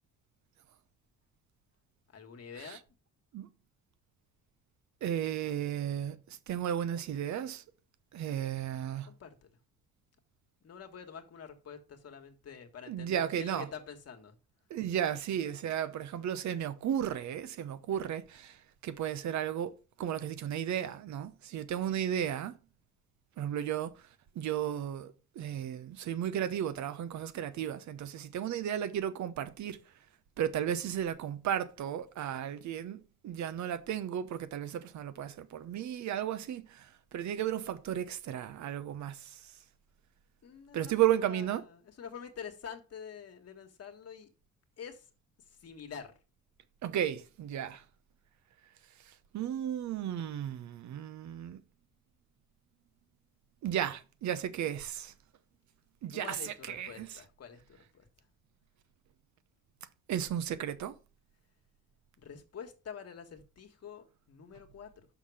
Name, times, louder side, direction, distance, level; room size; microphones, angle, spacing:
voice 1, 2.1-2.8 9.1-9.5 10.6-14.3 40.4-44.3 44.8-45.1 45.6-46.2 56.1-58.1 62.2-65.1, left 7 dB, 55° left, 1.5 m, -47 dB
voice 2, 5.0-7.6 8.1-9.1 12.9-13.7 14.7-18.6 18.8-19.7 20.0-22.5 23.4-23.9 24.4-29.8 30.4-39.4 40.7-41.6 46.8-47.8 49.3-51.6 53.6-55.1 56.0-57.2 60.1-60.9, right 10 dB, 70° right, 0.8 m, -34 dB
6.0 x 5.7 x 4.7 m
cardioid pair, 90°, 30 cm